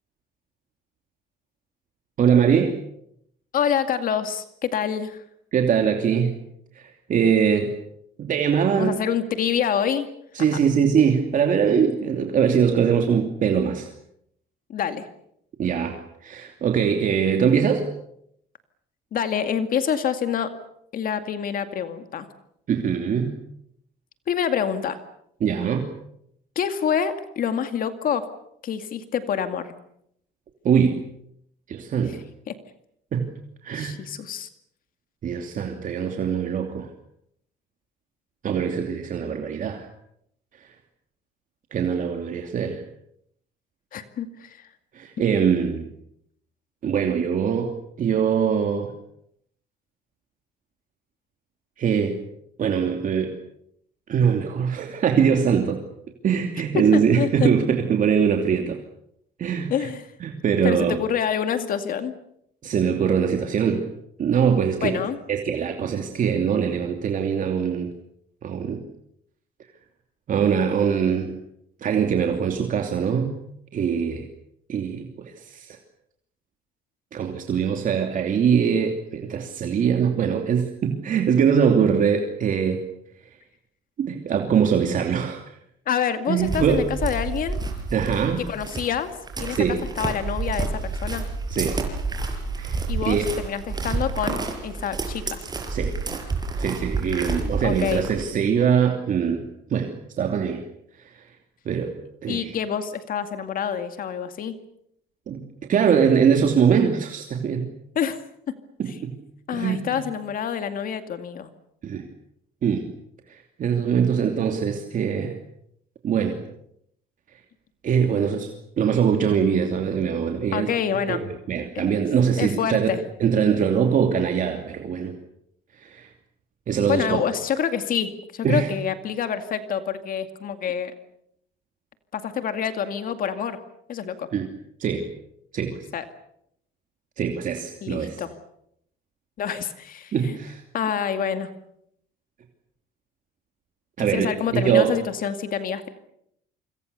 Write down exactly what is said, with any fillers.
Hola Mari, Hola Carlos, ¿qué tal? ¿qué tal aquí? Eh, te ¿Vamos a llamaba, hacer un trivia hoy? sí, sí, sí, sí, para ver, eh, a ver si nos conocemos un pelo más. Dale, Ya. Ok, eh, ¿tú empiezas? dale, empiezo yo haciendo la primera pregunta. Ujú. Primera pregunta, Ya. ¿qué fue lo más loco que hiciste por amor? Uy, Dios santo, Jesús. Dios santo, yo no soy muy loco. No, pero eso es una barbaridad, que no la volvería a hacer. Em, bueno, yo, yo, eh, bueno, me- me- no, mejor. Ay, Dios santo. Eso sí, me pone en un aprieto. ¿Pero se te Pero ocurre alguna situación? se me ocurre una situación. No, pues es que, Bueno, es que la cosa es que no le levanté la mina a un, a un, a una, a un, a alguien que me alojó en su casa, ¿no? Y, y pues, como que estuvimos a- ahí eh, mientras salíamos. Bueno, es, es que no se me ocurre eh, a- cómo suavizarlo. a ver, vos estás en la casa de alguien que Ajá, conocías y en esa casa sí, estaba la novia de esa persona sí. y vos Y, terminaste estando con esa chica. sí, sí, sí. Y, o sea, Ok. mientras él se iba, mm, bueno, estaba con ella. Pero, Y que eh, vos estabas enamorado de ella o algo así. claro, en, en esos momentos también. Ah, estabas enamorado de la novia de tu amigo. Mm, mm. En esos momentos, entonces, eh, bueno, eh, bueno, eso es lo más loco que he hecho en mi vida, ¿sabes? Y, bueno, y Ok, es- bueno, eh, me- también, no sé si es entra, fuerte. entra dentro de loco o canallada, pero bueno, esas son las dos Bueno, cosas. yo creo que sí, yo creo que aplica perfecto porque es como que pasaste por arriba de tu amigo por amor. Eso es loco. Mm, sí, O sí, sea, sí, pues es, lo es. listo. No es. Ay, bueno. A ver, Quisiera saber cómo terminó esa yo, situación si te amigaste.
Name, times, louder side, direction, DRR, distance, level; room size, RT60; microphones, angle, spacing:
voice 1, 2.2-2.8 5.5-6.4 6.8-7.7 8.2-9.0 10.3-13.9 15.6-17.8 22.7-23.3 25.4-25.9 30.6-31.0 31.7-32.2 33.1-33.3 33.6-34.0 35.2-36.9 38.4-39.9 40.6-40.7 41.7-42.8 44.9-45.9 46.8-48.9 51.8-52.2 52.6-53.3 54.1-55.8 56.2-58.8 59.4-59.9 60.2-61.0 62.6-63.8 64.2-65.0 65.3-67.9 68.4-68.8 70.3-71.3 71.8-73.3 73.7-74.3 74.7-75.8 77.1-82.8 84.0-85.4 86.3-86.9 87.9-88.4 89.5-89.8 91.5-91.8 92.6-93.3 95.7-95.9 96.6-99.4 99.7-100.6 101.0-101.3 101.6-102.0 102.2-102.5 105.3-105.4 105.7-107.7 108.8-109.2 109.5-110.0 111.8-112.0 112.6-112.9 113.3-115.3 116.0-116.4 117.8-118.5 118.8-120.7 121.1-122.9 123.2-125.1 125.8-126.1 126.7-127.2 128.4-128.7 134.3-134.5 134.8-135.1 135.5-135.9 137.2-138.2 140.1-140.6 144.0-145.0, right 7 dB, 50° right, 4 dB, 2.9 m, -22 dB
voice 2, 3.5-5.2 8.8-10.1 10.4-10.6 14.7-15.1 19.1-20.5 20.9-22.3 24.3-25.0 26.6-28.3 28.6-29.6 32.5-32.6 33.7-34.5 43.9-44.7 56.9-57.5 59.7-60.1 60.6-62.1 64.8-65.2 85.9-87.6 88.5-89.1 89.4-91.2 92.9-95.4 97.6-98.0 102.3-104.6 108.0-108.2 108.9-109.0 109.5-111.5 120.5-121.2 121.8-121.9 122.4-123.0 126.9-130.9 132.1-133.6 133.9-134.3 135.9-136.0 137.8-138.3 139.4-140.4 140.7-141.5 144.0-145.9, left 8 dB, 55° left, 9 dB, 2.3 m, -27 dB
sound 1, 86.4-98.3, right 3 dB, 25° right, 6.1 m, -29 dB
27.5 x 25.5 x 6.9 m, 0.74 s
cardioid pair, 110°, 17 cm